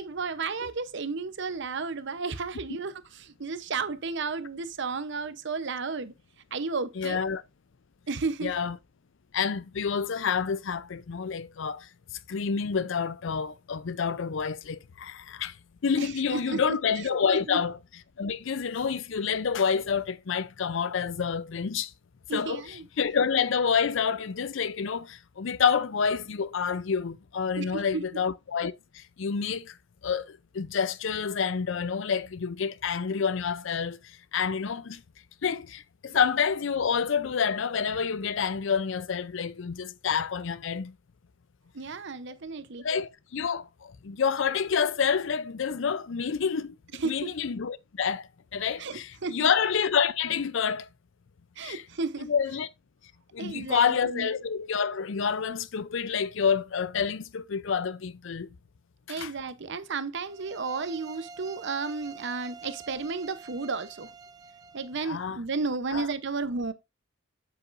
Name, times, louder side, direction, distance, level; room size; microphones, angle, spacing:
voice 1, 0.0-6.1 6.5-7.2 8.1-8.5 16.0-16.8 17.5-17.6 22.3-22.8 27.6-28.0 41.7-42.8 46.9-47.3 48.8-49.5 51.6-52.3 53.4-54.3 59.1-64.1 64.7-66.7, right 4 dB, 60° right, 0.8 m, -33 dB
voice 2, 7.0-7.4 8.4-8.8 9.3-11.9 12.3-15.6 15.8-17.8 18.2-21.9 22.3-22.6 23.0-29.7 30.0-35.0 35.4-40.9 42.8-50.9 51.6-51.8 52.2-52.7 53.3-58.5 59.1-59.3 65.0-65.4 65.9-66.1, left 6 dB, 60° left, 0.5 m, -28 dB
sound 1, 60.2-65.0, right 4 dB, 20° right, 0.5 m, -47 dB
7.8 x 7.7 x 2.5 m
head